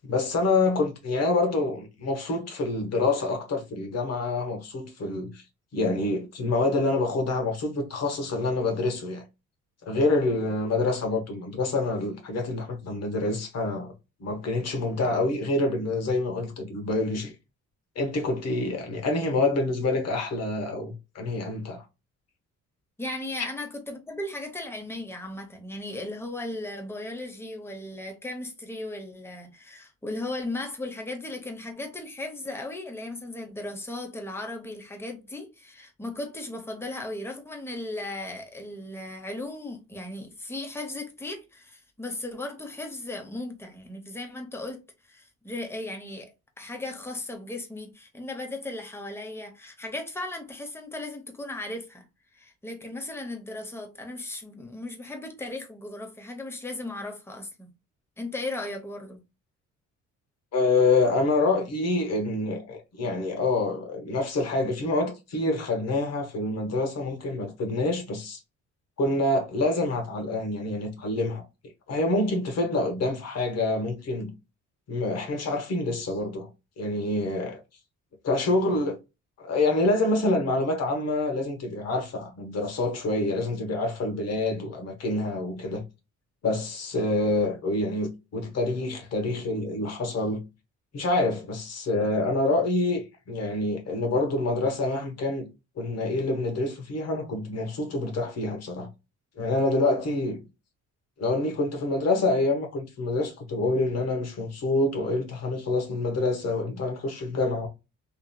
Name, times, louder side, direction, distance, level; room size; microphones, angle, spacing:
voice 1, 0.0-5.4 5.7-9.2 9.8-13.9 14.2-17.3 17.9-21.8 60.5-68.4 69.0-71.4 71.9-74.3 74.9-76.5 76.8-77.6 78.2-79.0 79.4-85.8 86.4-90.4 90.9-95.5 95.8-98.9 99.4-100.4 101.2-107.7, left 2 dB, 55° left, 1.1 m, -27 dB
voice 2, 23.0-52.1 52.3-57.7 58.2-59.2, left 2 dB, 10° left, 0.8 m, -36 dB
2.9 x 2.7 x 2.2 m
cardioid pair, 90°, 30 cm